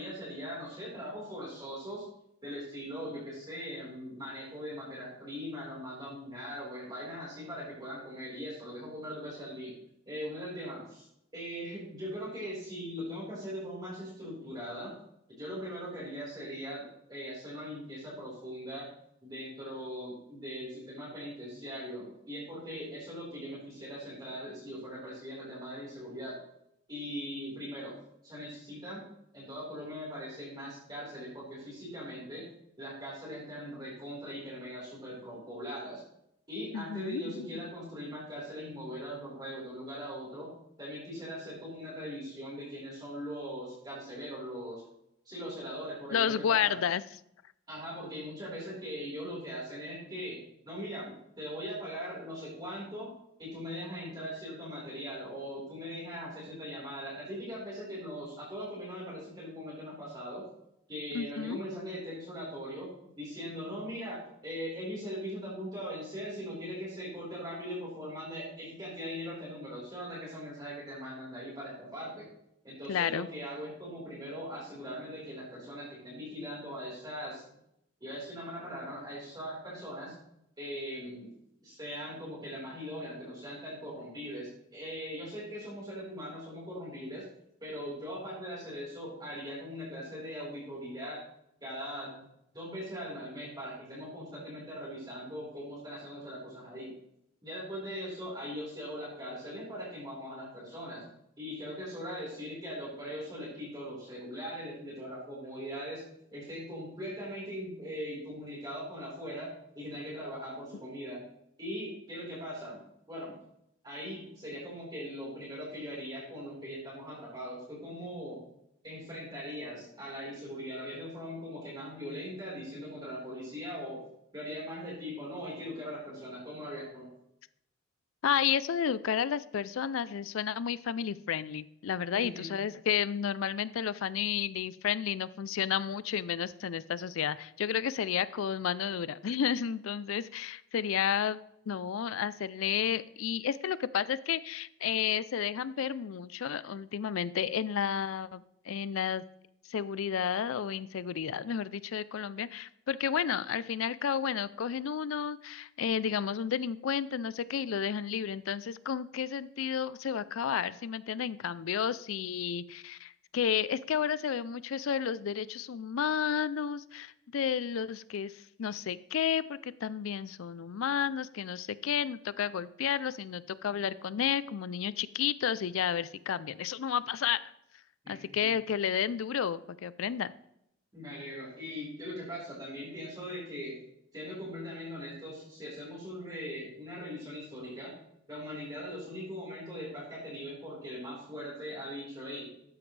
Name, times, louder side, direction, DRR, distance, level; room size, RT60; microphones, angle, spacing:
voice 1, 0.0-2.0 2.4-9.7 10.1-11.1 11.3-14.9 15.4-18.9 19.2-26.4 26.9-27.9 28.2-29.1 29.3-32.4 32.8-36.0 36.5-40.5 40.8-44.8 45.2-46.8 47.7-50.4 50.7-53.1 53.4-60.4 60.9-62.9 63.2-72.3 72.6-77.4 78.0-80.1 80.6-81.3 81.6-87.2 87.6-91.2 91.6-92.2 92.5-96.9 97.4-101.0 101.4-106.0 106.3-111.2 111.6-112.8 113.1-113.4 113.8-118.4 118.8-124.0 124.3-127.1 132.1-132.4 178.0-178.5 180.9-183.7 184.1-188.0 188.3-192.5, equal, 20° right, -7 dB, 4.2 m, -40 dB
voice 2, 36.7-37.6 46.1-47.0 61.1-61.6 72.9-73.3 128.2-141.4 141.7-149.2 149.7-177.5 178.1-180.3, left 8 dB, 90° left, 18 dB, 0.4 m, -31 dB
13.0 x 8.6 x 3.2 m, 0.77 s
head